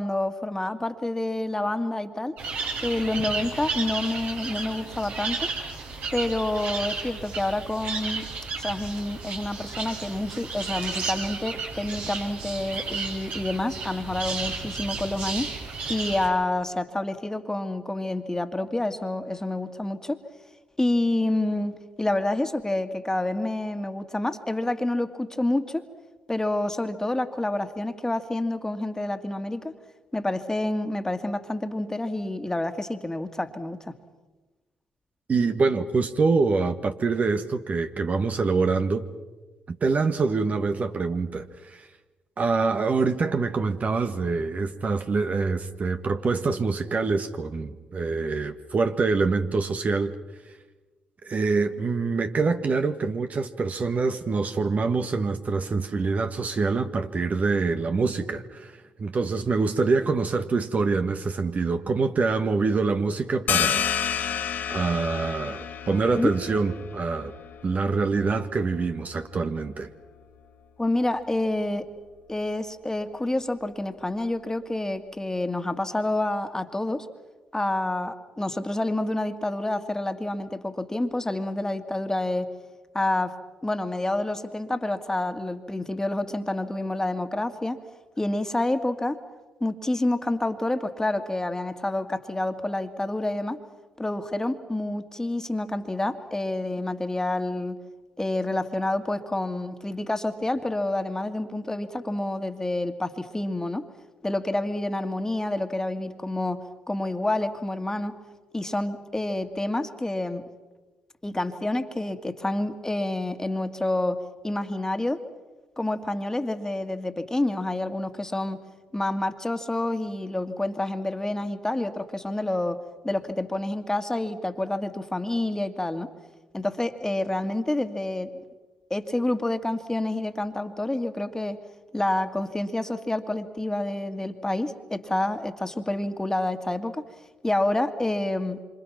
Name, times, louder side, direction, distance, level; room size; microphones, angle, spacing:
voice 1, 0.0-2.3 2.8-5.5 6.1-8.3 8.6-15.5 15.9-20.2 20.8-25.8 26.3-29.7 30.1-34.0 66.1-66.3 70.8-71.9 72.3-77.1 77.5-82.5 82.9-83.4 83.6-87.8 88.2-89.2 89.6-93.6 94.0-97.8 98.2-103.9 104.2-108.2 108.5-110.4 111.2-115.2 115.8-118.6 118.9-122.8 123.0-126.1 126.5-128.3 128.9-131.6 131.9-137.0 137.4-138.6, left 1 dB, 15° left, 2.1 m, -28 dB
sound 1, 2.4-16.3, right 4 dB, 70° right, 5.9 m, -33 dB
voice 2, 35.3-39.0 39.7-41.9 42.4-50.2 51.2-64.4 64.7-67.3 67.6-69.9, right 4 dB, 45° right, 1.6 m, -25 dB
sound 2, 63.5-68.8, left 8 dB, 65° left, 3.0 m, -30 dB
26.5 x 26.5 x 6.0 m
hypercardioid pair, 45°, 3 cm